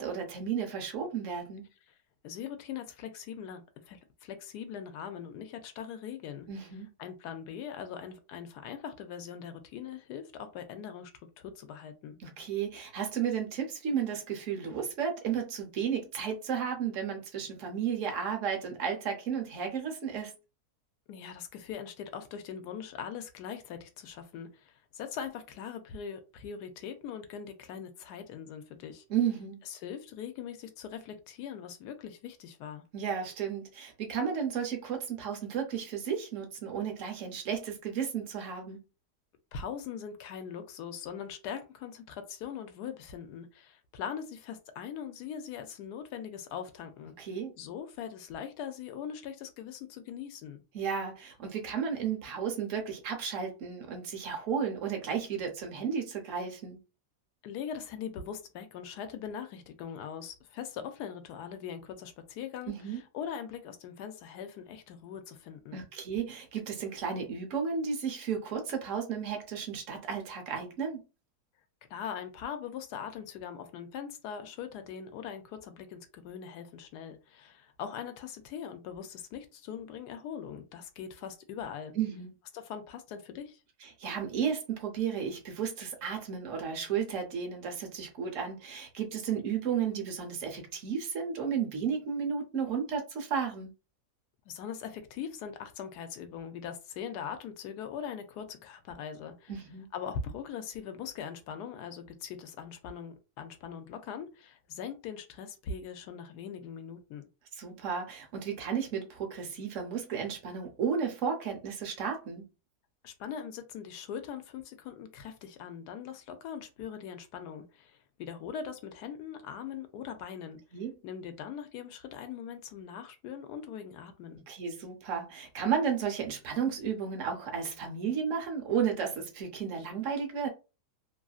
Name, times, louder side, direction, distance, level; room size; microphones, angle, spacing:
voice 1, 0.0-1.6 6.5-6.9 12.2-20.3 29.1-29.6 32.9-38.8 47.2-47.5 50.7-56.8 62.7-63.0 65.7-71.0 82.0-82.3 83.8-93.7 99.5-99.9 107.6-112.4 120.7-120.9 124.5-130.5, right 7 dB, 60° right, 1.1 m, -33 dB
voice 2, 2.2-6.5 7.0-11.1 11.4-12.2 21.1-29.0 29.7-32.8 39.5-47.1 47.6-50.6 57.4-62.7 63.1-65.8 71.9-81.9 82.5-83.6 94.5-99.5 99.9-107.3 113.0-120.6 121.0-124.4, left 7 dB, 80° left, 1.2 m, -41 dB
3.0 x 2.5 x 2.3 m
omnidirectional pair, 1.7 m